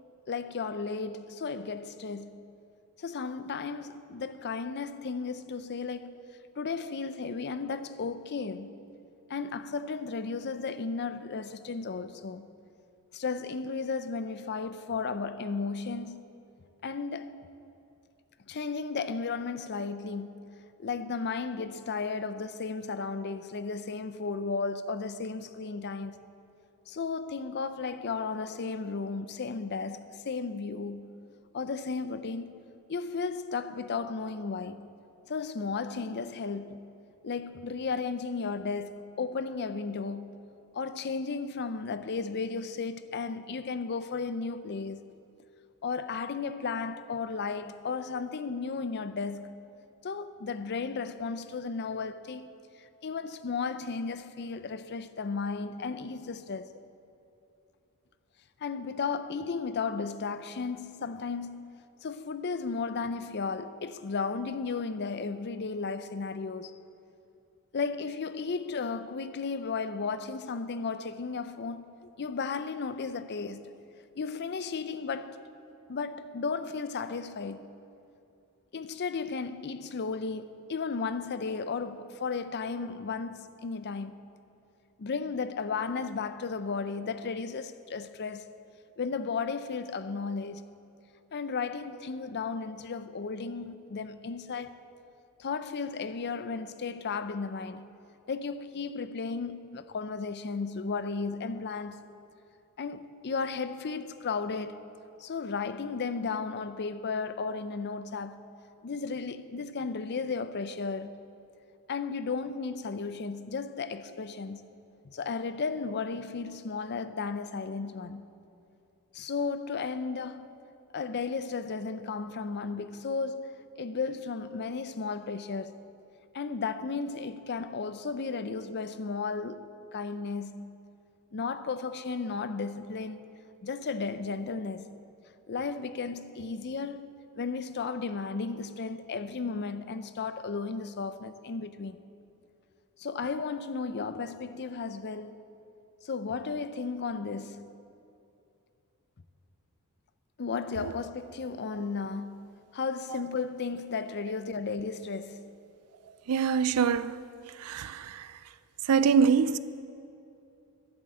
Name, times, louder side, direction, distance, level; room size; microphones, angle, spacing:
voice 1, 0.3-2.4 3.0-6.1 6.6-8.8 9.3-12.5 13.1-16.2 16.8-17.4 18.5-26.2 26.9-31.0 31.5-32.6 32.9-34.8 35.3-36.8 37.2-40.3 40.7-45.1 45.8-49.6 50.0-56.8 58.6-66.7 67.7-73.7 74.2-75.5 75.9-77.7 78.7-84.2 85.0-88.6 89.0-90.7 91.3-94.8 95.4-97.9 98.3-102.1 102.8-104.9 105.2-108.4 108.8-111.2 111.9-114.6 115.0-118.2 119.1-120.5 120.9-125.8 126.3-130.7 131.3-133.2 133.6-134.9 135.5-142.0 143.0-145.5 146.0-147.7 150.4-155.5, left 4 dB, 50° left, 0.5 m, -34 dB
voice 2, 156.3-157.2 157.6-158.3 158.9-159.6, right 6 dB, 85° right, 0.4 m, -24 dB
11.0 x 10.5 x 7.7 m
head